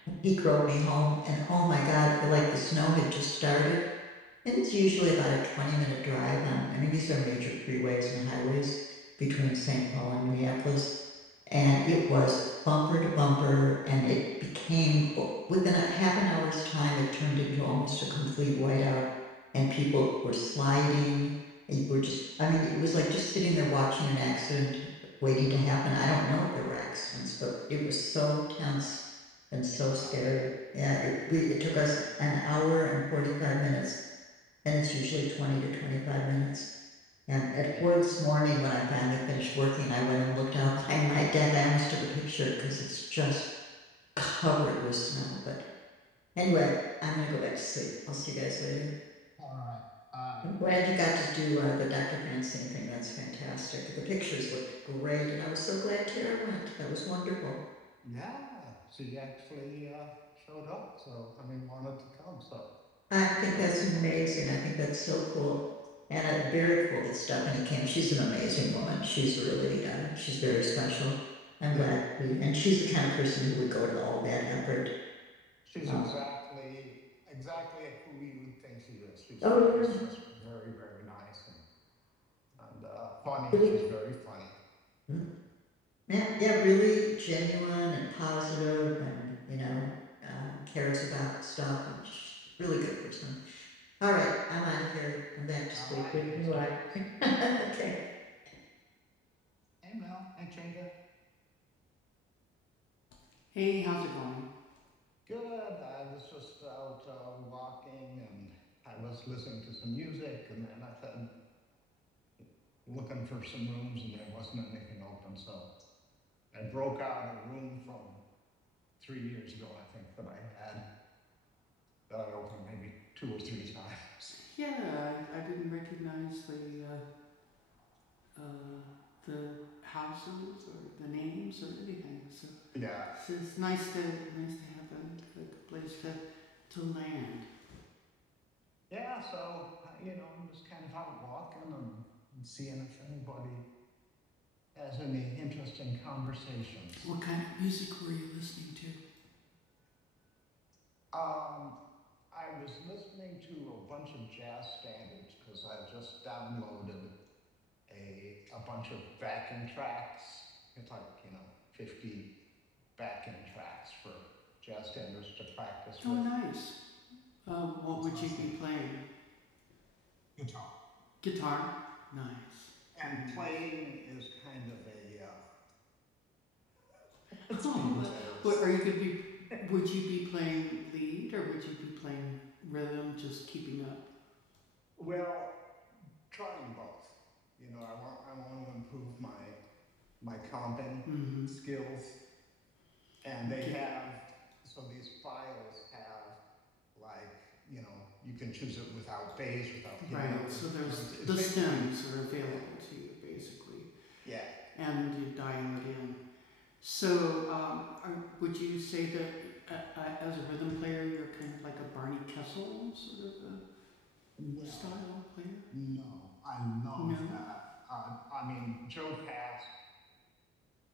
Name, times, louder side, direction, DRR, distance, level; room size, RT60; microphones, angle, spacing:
voice 1, 0.2-3.8 4.4-8.8 9.2-10.9 11.5-14.2 14.5-19.0 19.5-21.3 21.7-24.9 25.2-29.0 29.5-34.0 34.6-36.6 37.3-43.4 44.2-45.6 46.4-46.7 47.0-48.9 50.4-54.6 54.8-57.6 63.1-65.6 66.1-71.1 71.6-74.8 75.9-76.0 79.4-80.0 83.5-83.7 85.1-85.2 86.1-89.9 90.2-92.3 92.6-93.6 94.0-96.7 97.2-97.9, left 1 dB, 40° left, -3 dB, 0.8 m, -30 dB
voice 2, 29.9-30.2 37.7-38.2 49.4-49.8 50.1-50.5 58.0-62.7 63.5-63.6 63.9-64.0 71.7-72.0 75.7-77.0 77.3-81.6 82.5-84.5 95.7-97.0 99.8-100.9 105.3-111.3 112.9-115.7 116.5-118.2 119.0-120.8 122.1-124.3 128.8-129.1 132.7-133.1 138.9-142.0 142.3-143.6 144.7-147.1 151.1-151.7 152.3-157.1 157.9-160.5 160.8-162.2 163.0-164.3 164.6-166.2 168.0-168.5 170.4-170.7 172.9-175.6 176.8-177.1 177.4-178.5 180.5-180.6 185.0-185.5 186.0-187.1 187.6-189.5 190.2-191.0 191.5-192.2 193.2-194.2 194.6-196.4 197.0-201.9 202.4-202.6 204.2-204.6 214.4-215.0 215.7-217.6 217.8-219.7, equal, ahead, -4 dB, 0.5 m, -44 dB
voice 3, 103.5-104.5 124.3-127.1 128.3-128.9 129.2-132.6 133.2-137.8 146.9-149.0 166.0-166.8 167.1-169.2 171.2-171.7 172.1-172.7 173.0-173.5 177.3-184.0 191.1-191.6 193.1-193.3 193.6-193.7 200.1-204.3 204.8-214.3 214.6-215.7 217.0-217.4, left 4 dB, 70° left, -1 dB, 0.4 m, -38 dB
2.8 x 2.6 x 2.6 m, 1.3 s
cardioid pair, 90°, 20 cm